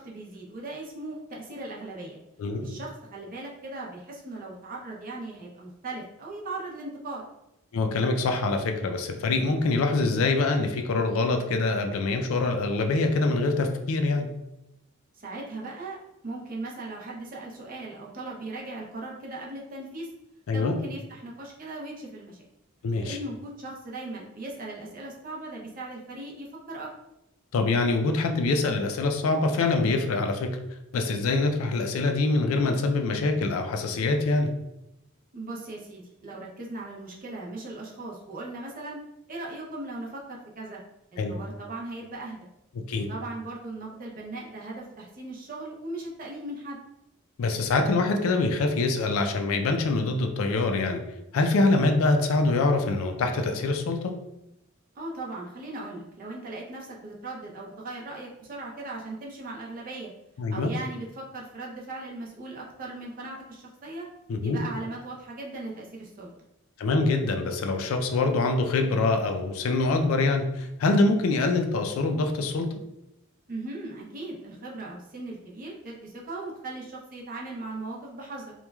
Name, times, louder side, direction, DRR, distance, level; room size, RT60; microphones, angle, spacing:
voice 1, 0.0-2.2 2.6-7.2 15.1-16.0 16.2-20.1 20.5-22.4 23.0-26.9 35.3-39.0 39.3-40.8 41.1-42.5 43.1-46.8 54.9-60.1 60.5-64.1 64.4-66.3 73.5-78.5, right 2 dB, 40° right, -3 dB, 0.6 m, -38 dB
voice 2, 2.4-2.7 7.7-14.3 20.5-20.7 22.8-23.2 27.5-30.6 30.9-34.5 41.2-41.3 42.9-43.1 47.4-51.0 51.3-54.1 60.4-60.7 64.3-64.6 66.8-72.7, left 3 dB, 75° left, 5 dB, 0.4 m, -24 dB
2.9 x 2.2 x 2.2 m, 0.88 s
head